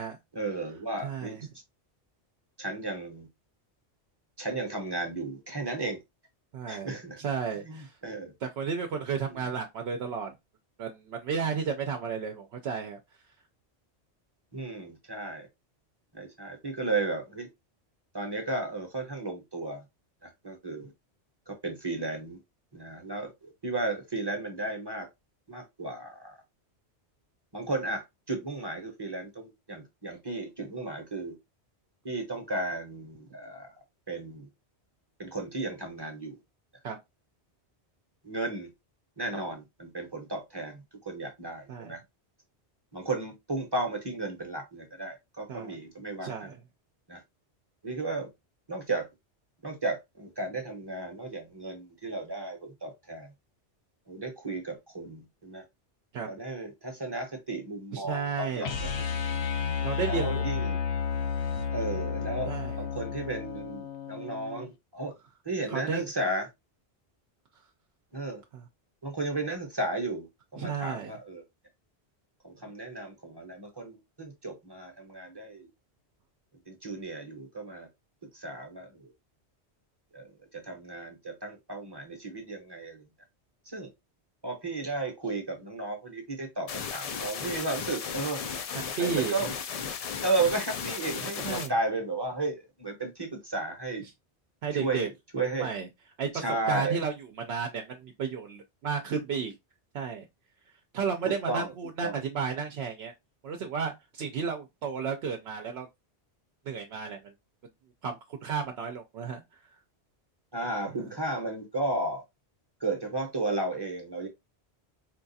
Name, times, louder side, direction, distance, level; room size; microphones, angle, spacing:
voice 1, 0.3-1.4 2.6-3.3 4.4-6.0 6.7-7.2 7.7-8.3 9.2-9.4 14.5-15.5 16.1-17.5 18.1-19.8 20.2-20.9 21.5-22.4 22.7-25.1 25.5-26.3 27.5-31.3 32.0-33.7 34.1-34.5 35.2-36.4 38.2-38.7 39.2-42.0 42.9-46.5 47.1-47.2 47.8-48.3 48.7-49.1 49.6-53.3 54.1-55.6 56.3-58.9 60.1-60.8 61.7-65.1 65.4-66.5 68.1-68.4 69.0-70.3 70.5-71.4 72.4-75.7 76.7-77.9 78.3-79.1 80.1-80.2 80.5-83.0 83.7-83.9 84.4-88.4 89.0-89.5 90.2-94.0 94.8-95.7 96.3-97.0 101.2-101.7 102.0-102.2 110.5-112.2 112.8-114.3, right 2 dB, 25° right, 0.8 m, -34 dB
voice 2, 1.0-1.5 6.5-8.0 8.4-10.3 10.8-13.0 36.8-37.0 41.7-41.9 45.5-45.8 46.2-46.6 56.1-56.3 57.9-58.8 59.8-60.4 62.4-62.8 65.7-66.1 68.5-68.7 70.6-71.2 88.7-89.4 91.4-91.7 94.0-94.1 94.6-95.1 95.4-95.9 96.2-99.5 99.9-100.3 100.9-103.1 103.4-105.9 106.7-107.2 108.0-109.4 110.9-111.0, right 6 dB, 70° right, 0.8 m, -33 dB
sound 1, 58.6-64.7, left 6 dB, 80° left, 0.9 m, -32 dB
sound 2, 86.7-91.7, left 6 dB, 60° left, 0.4 m, -35 dB
4.4 x 2.3 x 2.6 m
omnidirectional pair, 1.1 m